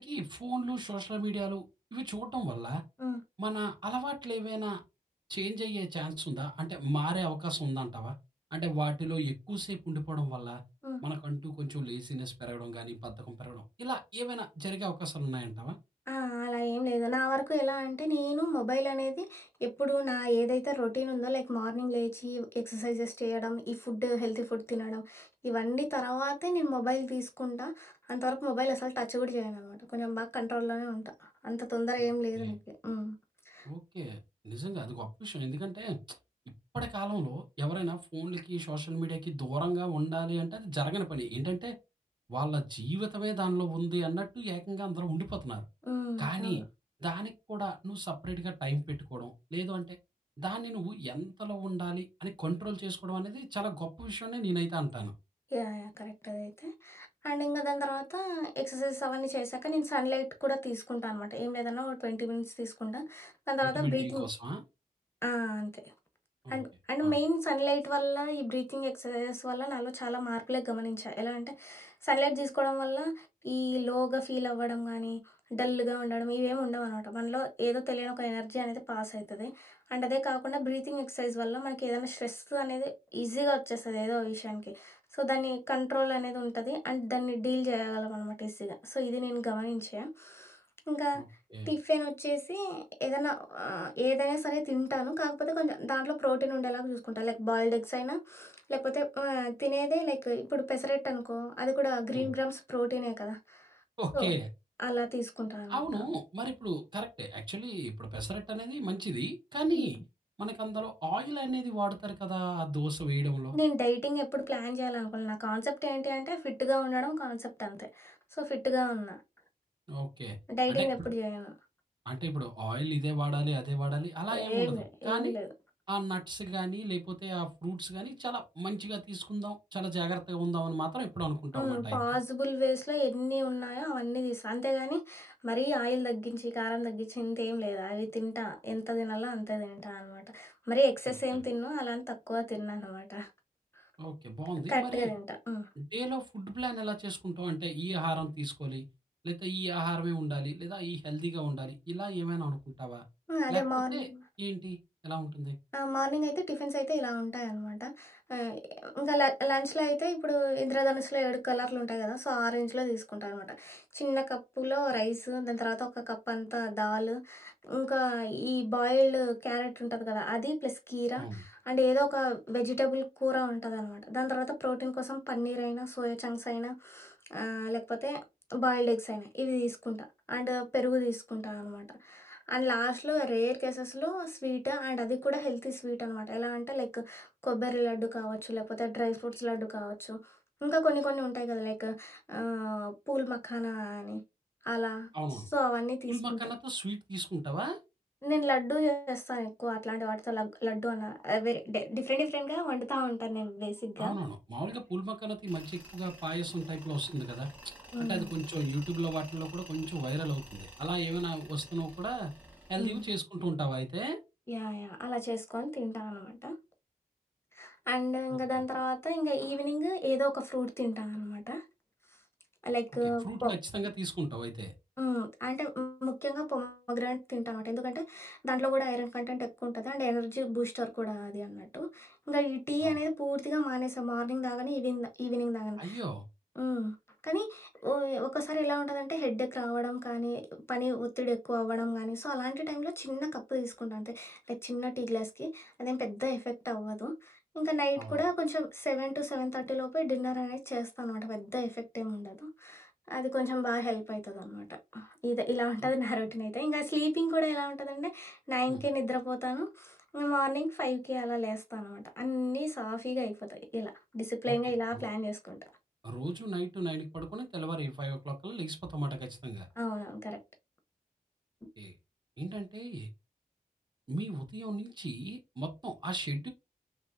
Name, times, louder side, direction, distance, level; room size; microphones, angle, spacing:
voice 1, 0.0-1.6 1.9-2.8 3.4-4.8 5.3-8.1 8.5-10.6 11.0-15.8 32.4-32.5 33.6-34.2 34.4-36.0 36.7-41.7 42.3-45.6 46.2-46.6 47.0-50.0 50.4-55.1 63.6-64.6 66.4-66.6 67.0-67.2 91.1-91.7 102.1-102.3 104.0-104.5 105.7-110.0 110.4-113.5 119.9-120.4 120.7-121.0 122.1-125.4 125.9-132.2 141.3-141.4 144.0-145.1 145.8-148.8 149.2-153.0 153.5-153.6 153.9-154.1 154.4-154.8 155.0-155.6 171.2-171.4 195.1-195.5 196.1-197.8 204.0-207.5 208.0-212.3 212.7-214.2 218.3-218.6 223.2-224.7 232.8-233.0 235.8-236.2 248.0-248.2 258.7-258.8 264.5-264.6 264.9-265.0 266.0-269.7 271.8-271.9 272.4-273.1 274.1-276.5, right 2 dB, 30° right, 0.8 m, -35 dB
voice 2, 16.1-32.6 32.8-33.2 33.5-33.7 45.9-46.6 55.5-64.3 65.2-65.7 66.5-75.2 75.5-90.6 90.9-91.2 91.7-103.8 104.1-104.3 104.8-106.0 109.7-109.9 113.5-119.2 120.5-121.5 124.3-125.5 131.5-143.3 144.7-145.7 153.3-154.2 155.7-178.2 178.5-180.0 180.3-190.4 190.6-194.2 194.6-196.4 198.2-204.1 207.9-208.3 212.8-213.0 214.5-216.6 217.6-221.6 222.6-223.5 225.0-236.0 236.6-237.0 237.2-240.4 240.7-254.7 254.9-265.6 269.8-270.4, equal, 15° left, 0.6 m, -33 dB
Tools, 205.5-213.2, right 1 dB, 10° right, 1.4 m, -51 dB
3.2 x 3.0 x 2.5 m
wide cardioid pair, 65°, 15 cm